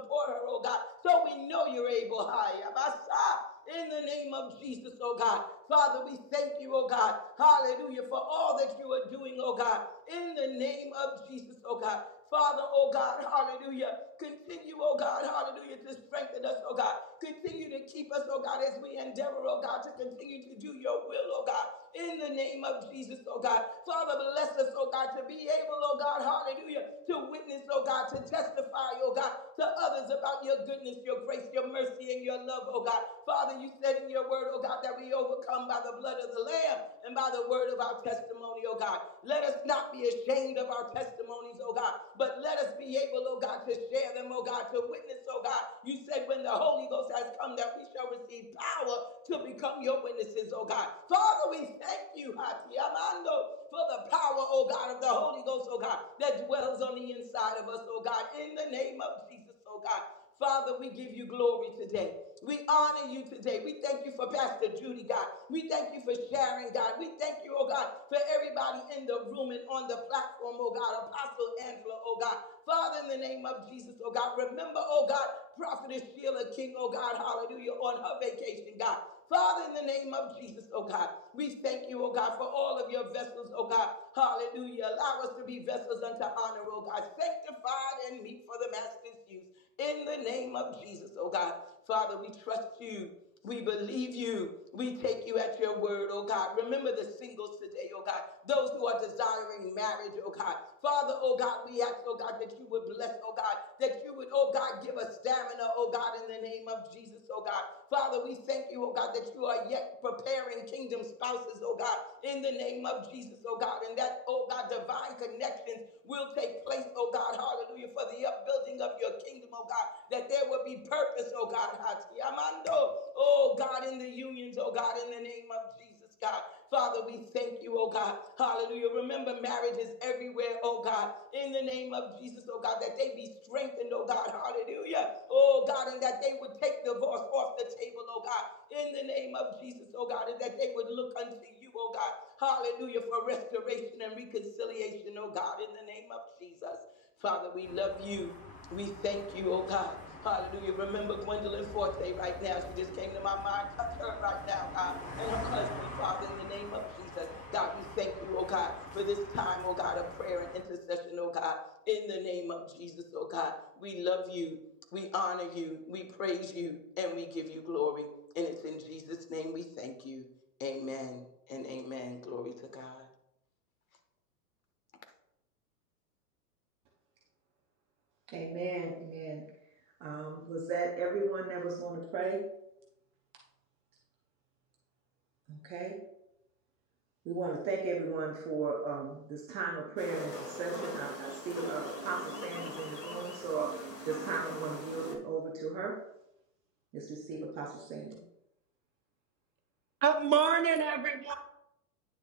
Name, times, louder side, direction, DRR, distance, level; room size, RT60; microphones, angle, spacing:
voice 1, 0.0-12.1 12.3-59.4 59.7-60.1 60.4-72.4 72.7-89.4 89.8-93.1 93.4-115.8 116.0-125.9 126.2-146.8 147.2-148.3 148.7-164.6 164.9-168.1 168.3-170.3 170.6-173.0, left 4 dB, 60° left, 7 dB, 1.3 m, -33 dB
sound 1, 147.6-160.6, left 1 dB, 15° left, 1.0 m, -45 dB
voice 2, 178.3-179.5 180.0-182.4 185.5-186.0 187.3-193.7 194.0-196.0 196.9-198.2, right 4 dB, 15° right, -1 dB, 0.4 m, -36 dB
sound 2, 190.0-195.2, left 1 dB, 85° left, 2.0 m, -42 dB
voice 3, 200.0-201.3, right 7 dB, 90° right, 7 dB, 1.0 m, -27 dB
9.6 x 6.6 x 2.4 m, 0.80 s
hypercardioid pair, 115°, 48 cm